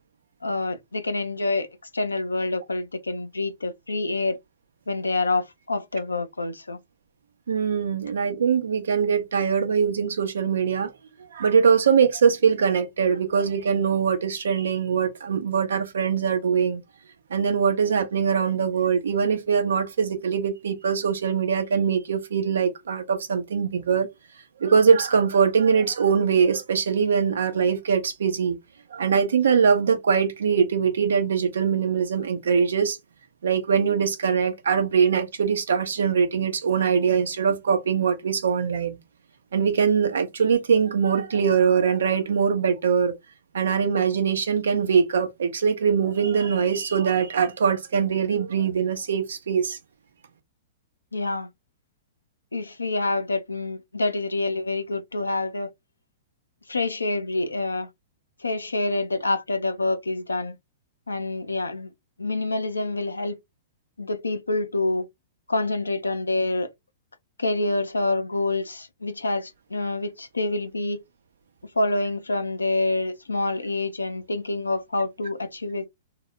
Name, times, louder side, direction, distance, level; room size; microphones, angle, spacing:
voice 1, 0.4-1.7 1.9-4.4 4.9-6.8 51.1-51.5 52.5-55.7 56.7-57.9 58.4-60.6 61.1-61.9 62.2-63.4 64.0-65.1 65.5-66.7 67.4-71.0 71.7-75.9, left 2 dB, 85° left, 0.5 m, -27 dB
voice 2, 7.5-10.9 11.3-16.8 17.3-24.1 24.6-28.6 28.9-33.0 33.4-39.0 39.5-43.1 43.5-49.8, right 6 dB, 70° right, 0.6 m, -22 dB
2.1 x 2.0 x 3.1 m
figure-of-eight pair, 110°, 0 cm